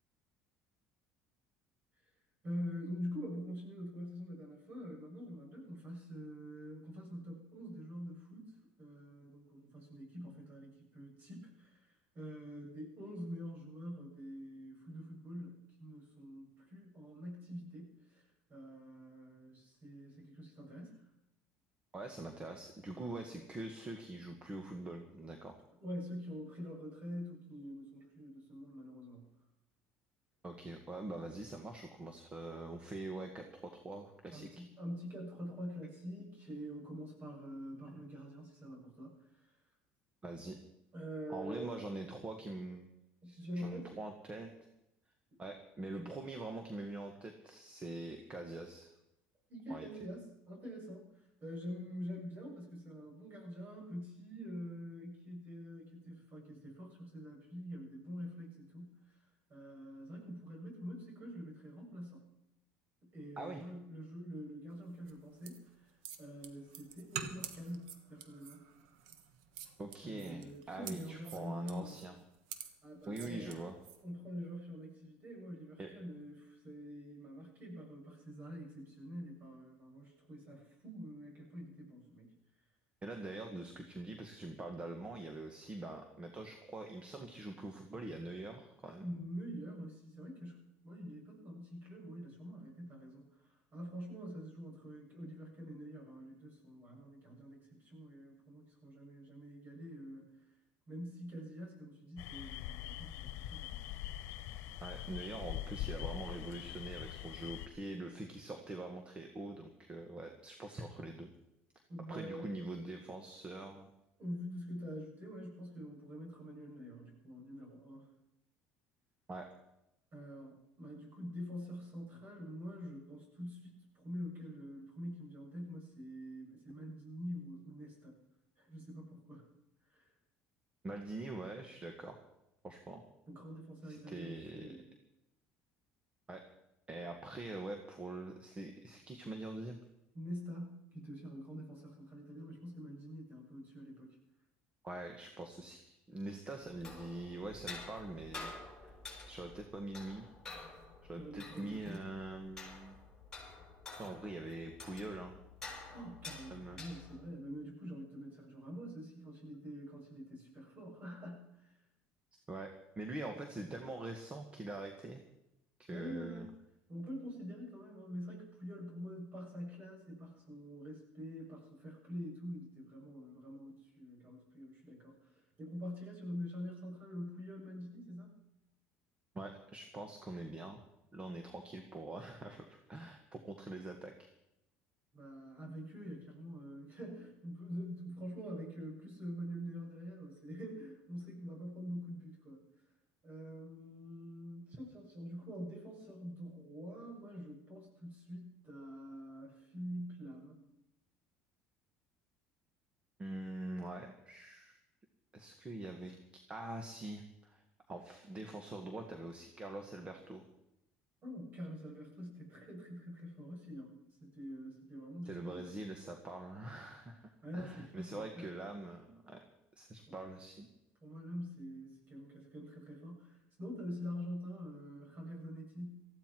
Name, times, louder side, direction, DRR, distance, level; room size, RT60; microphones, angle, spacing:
voice 1, 2.4-11.9 12.1-18.2 18.5-21.0 25.8-29.3 34.3-39.5 40.9-41.7 43.2-43.9 46.0-46.1 49.5-59.2 59.5-62.2 63.0-65.9 66.2-68.6 70.0-72.0 72.8-73.5 74.0-82.3 89.0-93.3 93.7-100.4 100.9-103.8 111.9-112.6 114.2-118.1 120.1-128.2 128.6-129.5 129.9-130.1 133.3-134.9 140.1-144.1 151.1-152.1 155.8-161.7 163.3-163.4 165.9-166.4 166.9-178.4 185.1-192.6 193.2-200.6 211.2-215.7 217.4-218.5 220.1-220.2 221.0-226.1, equal, 40° right, 0 dB, 8.0 m, -46 dB
voice 2, 21.9-25.6 30.4-34.7 40.2-40.6 41.3-42.9 43.2-44.5 45.4-48.9 49.7-49.9 63.4-63.7 69.8-72.2 73.1-73.8 75.8-75.9 83.0-89.1 104.8-111.3 112.1-113.9 119.3-119.5 130.8-132.2 132.6-133.0 133.8-134.8 136.3-136.4 136.9-139.8 144.8-148.5 148.8-148.9 149.3-150.3 151.0-153.0 154.0-155.3 156.5-156.8 162.5-165.2 165.8-166.5 179.4-180.8 181.1-184.3 203.2-204.8 205.3-206.2 206.5-210.5 215.3-217.2 217.5-219.4 219.8-220.7, right 2 dB, 25° right, 4 dB, 1.8 m, -44 dB
sound 1, 65.0-74.0, right 8 dB, 85° right, 1.4 m, -48 dB
sound 2, 102.2-107.7, left 12 dB, 70° left, 1.2 m, -43 dB
sound 3, 146.6-157.3, left 3 dB, 10° left, 6.6 m, -50 dB
19.0 x 14.5 x 4.7 m, 0.87 s
supercardioid pair, 110°, 5 cm